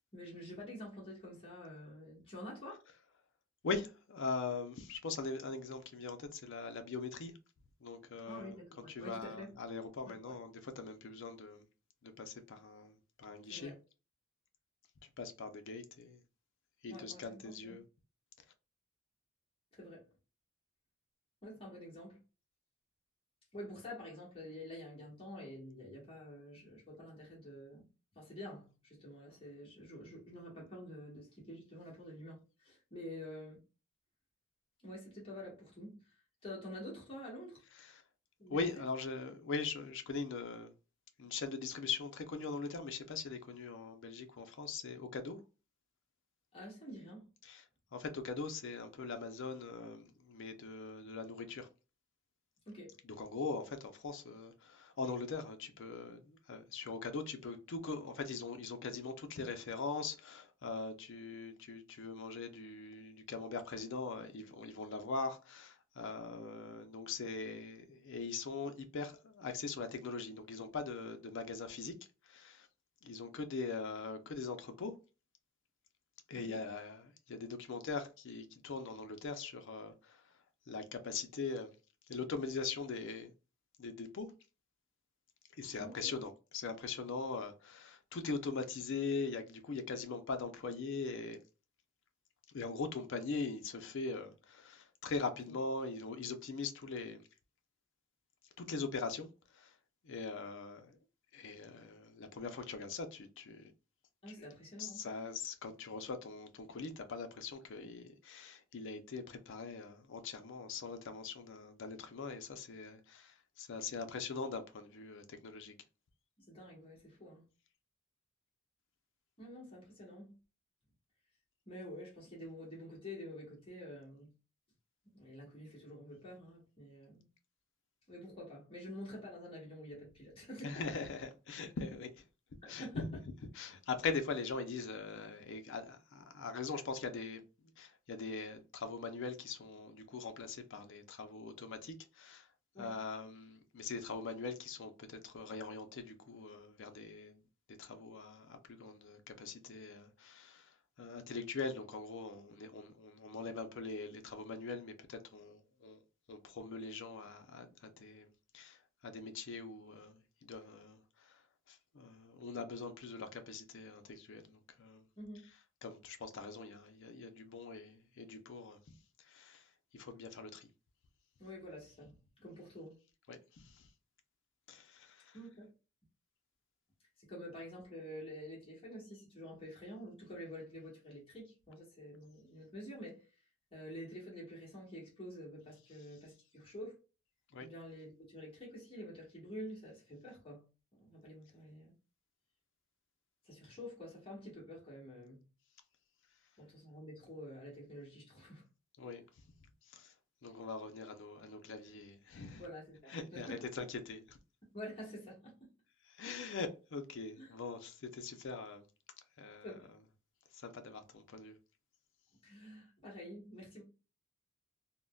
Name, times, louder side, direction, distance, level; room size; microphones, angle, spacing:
voice 1, 0.1-2.8 8.3-9.5 10.0-10.4 13.5-13.8 16.9-17.8 19.7-20.1 21.4-22.2 23.5-27.9 28.1-33.6 34.8-36.1 36.4-37.6 38.4-38.7 46.5-47.3 52.7-53.0 76.3-76.6 85.8-86.1 95.5-95.6 104.2-105.1 116.4-117.4 119.4-120.3 121.7-124.3 125.0-127.2 128.1-130.8 132.6-133.0 142.7-142.9 165.2-165.5 171.4-173.0 175.3-175.7 177.2-183.2 183.7-187.0 187.6-190.7 190.9-191.9 193.4-195.4 196.6-198.6 202.6-203.7 204.7-205.7 207.4-207.5 209.6-209.9 212.4-213.8, left 1 dB, 25° left, 1.1 m, -48 dB
voice 2, 3.6-7.3 7.8-8.6 8.9-11.6 12.0-13.7 15.0-16.2 16.8-17.8 37.8-38.0 38.5-40.7 41.2-45.4 47.4-47.6 47.9-51.7 53.0-71.9 72.2-72.7 73.0-75.0 76.3-80.3 80.7-81.7 82.1-83.3 83.8-84.3 85.6-91.4 92.5-97.2 98.6-99.3 99.5-99.8 100.0-101.0 101.3-103.7 104.8-115.7 130.6-132.2 132.7-133.2 133.5-142.5 142.8-147.4 147.8-156.0 156.3-158.3 158.5-161.4 161.7-165.0 165.8-168.8 169.2-170.7 173.3-173.9 174.7-175.4 187.5-187.7 199.0-199.2 199.9-200.1 200.4-202.6 203.1-204.4 206.1-208.9 209.4-209.7 210.5-211.5, left 4 dB, 60° left, 0.5 m, -42 dB
3.7 x 2.1 x 2.2 m
head